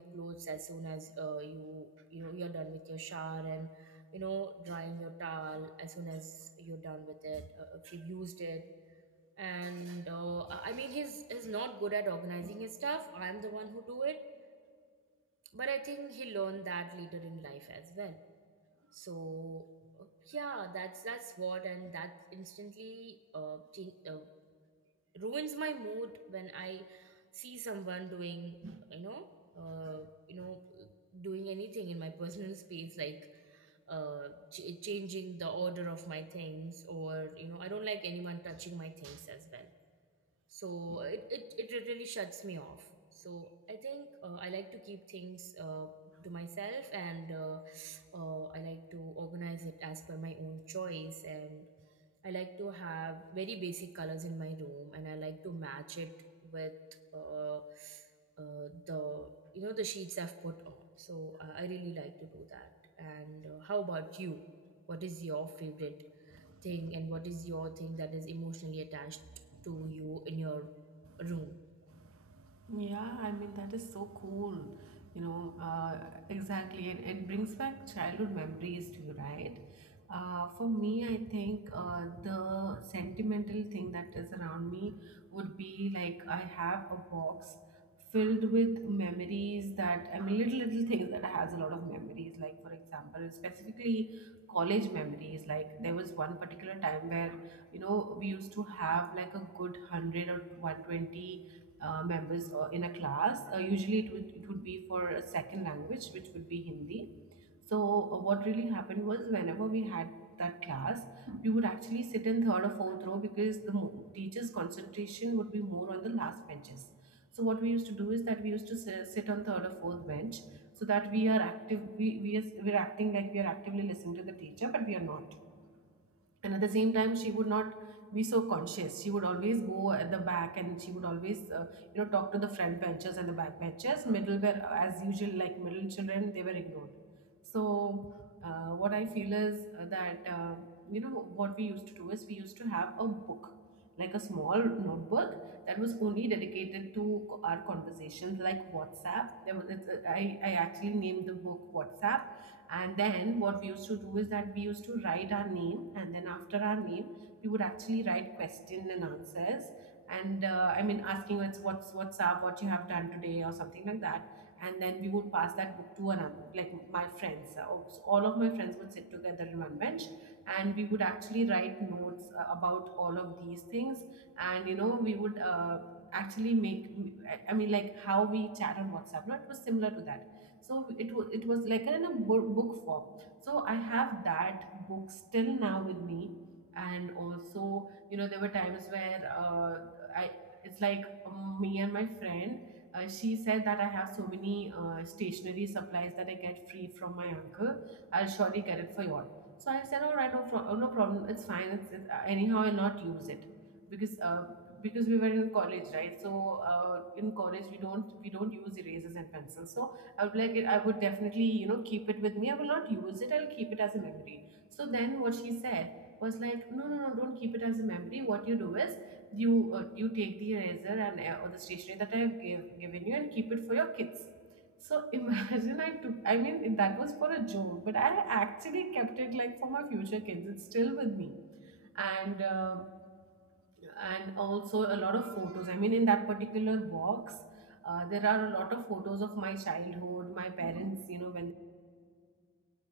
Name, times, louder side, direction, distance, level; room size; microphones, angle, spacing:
voice 1, 0.0-8.6 9.4-14.2 15.5-18.2 18.9-19.7 19.9-24.3 25.1-29.3 29.5-39.7 40.5-51.7 52.2-56.1 56.4-56.7 57.1-58.1 58.4-62.7 63.0-64.4 64.9-65.9 66.3-69.2 69.6-70.7 71.2-71.6, right 4 dB, 60° right, 0.7 m, -41 dB
voice 2, 72.7-85.0 85.3-87.5 88.1-97.4 97.7-101.4 101.8-107.1 107.7-116.8 117.4-120.4 120.8-125.3 126.4-127.8 128.1-136.9 137.5-138.1 138.4-143.5 144.0-145.4 145.7-152.3 152.7-157.1 157.4-159.7 160.1-164.2 164.6-170.1 170.5-175.9 176.1-180.2 180.7-183.1 183.5-186.4 186.7-192.6 192.9-197.8 198.1-199.3 199.7-203.4 203.9-214.4 214.8-215.9 216.2-219.0 219.3-224.1 224.9-231.4 231.9-232.9 233.8-237.4 237.8-241.5, right 4 dB, 85° right, 0.9 m, -34 dB
29.5 x 17.0 x 9.3 m
head